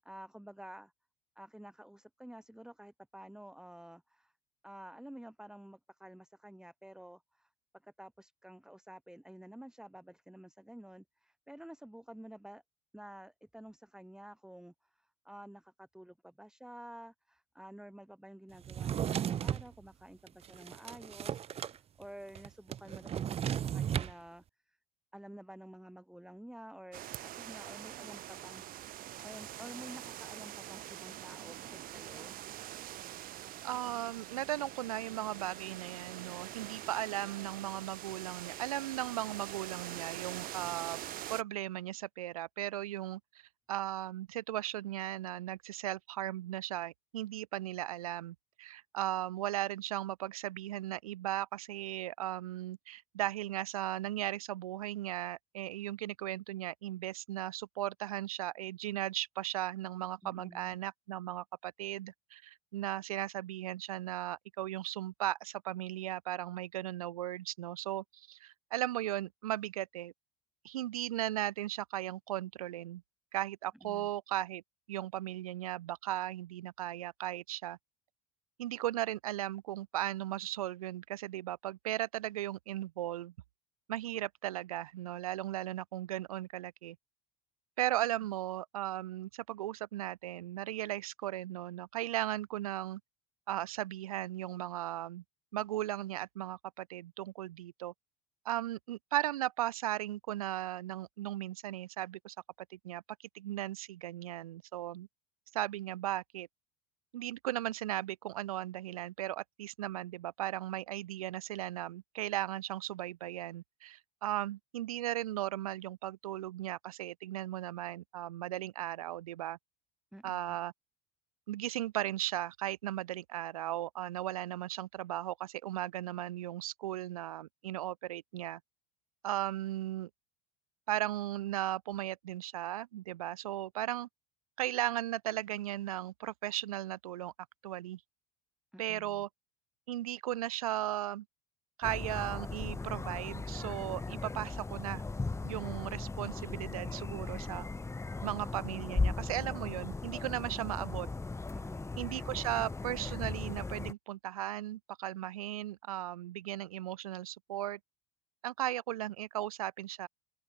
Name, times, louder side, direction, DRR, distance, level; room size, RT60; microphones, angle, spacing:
voice 1, 0.0-0.9 1.4-4.3 4.6-7.5 7.8-12.6 12.9-24.8 25.1-28.9 29.2-32.4 60.2-60.8 73.8-74.1 120.1-120.6 138.7-139.2 151.5-152.0, right 1 dB, 5° right, 7.4 m, -51 dB
Drawer open or close, 18.6-19.7 20.3-21.8 22.0-22.1 22.3-24.1, right 9 dB, 35° right, 0.7 m, -35 dB
wind in the trees from cover, 26.9-41.4, right 14 dB, 55° right, 2.1 m, -45 dB
voice 2, 33.6-41.0 41.3-43.2 43.7-70.1 70.6-73.0 73.3-74.6 74.9-77.8 78.6-83.3 83.9-87.0 87.8-93.0 93.5-95.2 95.5-97.9 98.4-102.4 102.7-103.0 103.3-105.1 105.5-106.5 107.1-119.6 120.2-120.7 121.5-128.6 129.2-130.1 130.9-134.1 134.6-137.3 137.6-138.0 138.8-139.3 139.9-141.3 141.8-145.0 145.4-147.7 148.2-151.1 152.0-157.8 158.4-160.1, right 14 dB, 90° right, 7.5 m, -37 dB
Soft neighbourhood sounds, 141.8-153.9, left 3 dB, 15° left, 4.3 m, -37 dB
open air
hypercardioid pair, 85°, 18 cm